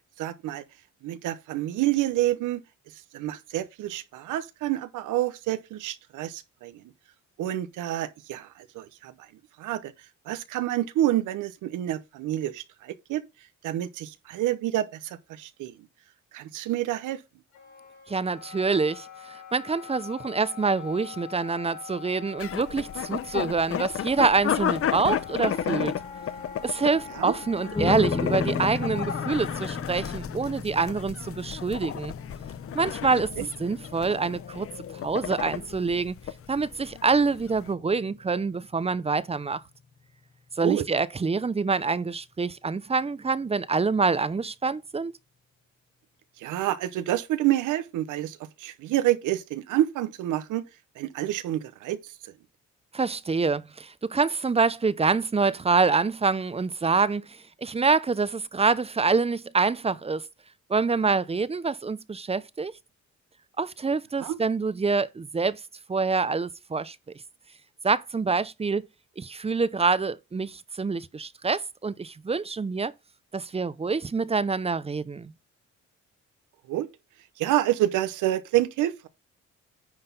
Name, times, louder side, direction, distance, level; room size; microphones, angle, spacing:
voice 1, 0.2-0.6 1.0-2.6 3.1-6.8 7.4-9.1 9.6-9.9 10.3-13.2 13.6-15.7 16.3-17.2 27.2-27.3 33.4-33.5 40.6-40.9 46.4-50.6 51.0-52.1 64.2-64.4 76.7-76.9 77.4-79.1, right 14 dB, 85° right, 0.8 m, -28 dB
Wind instrument woodwind instrument, 17.5-29.6, left 7 dB, 65° left, 3.7 m, -43 dB
voice 2, 18.1-26.0 26.6-32.1 32.7-33.3 33.6-34.7 34.9-36.2 36.5-39.6 40.6-45.1 52.9-60.3 60.7-62.7 63.6-65.6 65.9-67.0 67.8-68.8 69.2-72.9 73.3-75.3, right 4 dB, 20° right, 0.6 m, -26 dB
sound 1, 22.4-37.7, left 10 dB, 50° left, 0.6 m, -33 dB
sound 2, 27.7-40.3, left 4 dB, 20° left, 1.6 m, -36 dB
9.8 x 4.0 x 5.3 m
cardioid pair, 90°, 30 cm